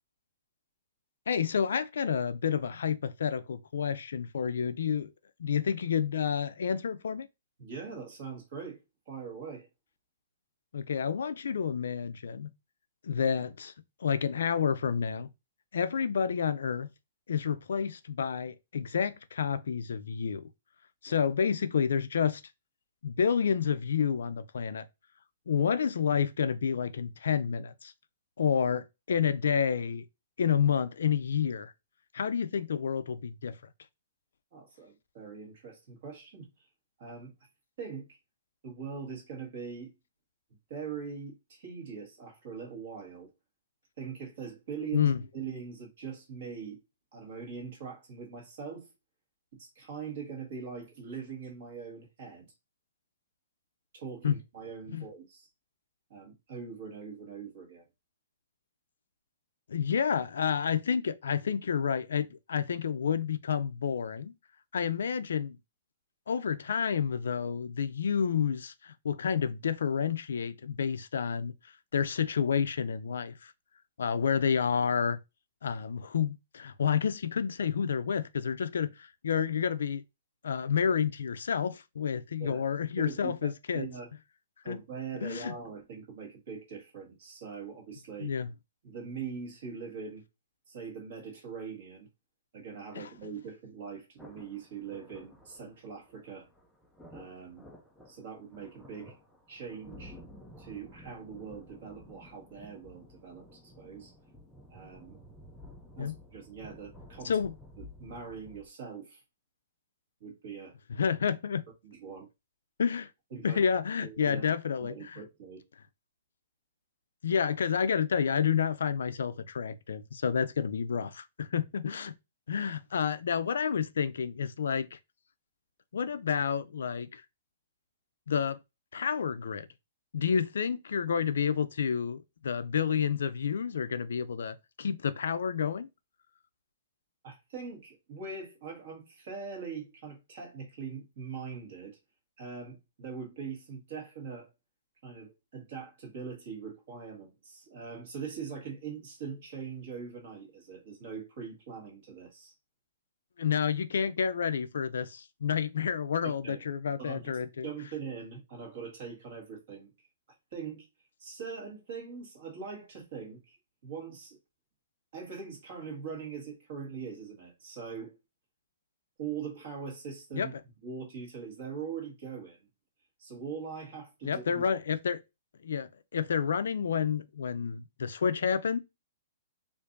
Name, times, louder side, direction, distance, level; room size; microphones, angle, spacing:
voice 1, 1.3-5.1 5.4-7.3 10.7-12.5 13.0-13.7 14.0-15.3 15.7-16.9 17.3-20.5 21.0-22.4 23.0-24.9 25.5-27.9 28.4-30.0 30.4-31.7 32.1-33.6 44.9-45.2 54.2-54.4 54.9-55.1 59.7-64.3 64.7-65.6 66.3-71.5 71.9-73.5 74.0-75.2 75.6-80.0 80.4-83.9 84.7-84.8 85.2-85.5 88.2-88.5 92.9-93.1 106.0-106.1 107.2-107.5 110.9-111.6 112.8-113.1 113.4-115.2 117.2-122.1 122.5-125.0 125.9-127.2 128.3-128.6 128.9-129.7 130.1-135.9 153.4-157.7 170.3-170.5 174.2-175.2 175.6-178.8, left 7 dB, 70° left, 0.4 m, -29 dB
voice 2, 7.6-8.8 9.1-9.7 21.1-21.2 34.5-36.5 37.0-37.3 37.8-38.1 38.6-39.9 40.7-43.3 44.0-46.8 47.1-48.9 49.5-52.5 53.9-55.5 56.1-57.8 82.4-82.6 83.0-84.1 84.6-88.3 88.8-90.2 90.7-92.1 92.5-96.5 97.1-97.6 98.1-99.2 99.5-100.2 100.6-104.1 104.7-105.2 105.9-107.4 108.0-109.2 110.2-110.7 111.8-112.3 113.3-113.6 114.0-114.5 114.8-115.6 137.2-142.0 142.4-144.5 145.0-152.5 156.4-156.6 157.0-159.9 160.5-160.9 161.2-163.6 163.8-164.4 165.1-168.2 169.2-170.5 170.8-172.6 173.2-174.6, right 6 dB, 40° right, 1.5 m, -42 dB
sound 1, 94.2-108.7, left 1 dB, ahead, 0.4 m, -53 dB
4.5 x 2.5 x 2.5 m
hypercardioid pair, 180°, 0 cm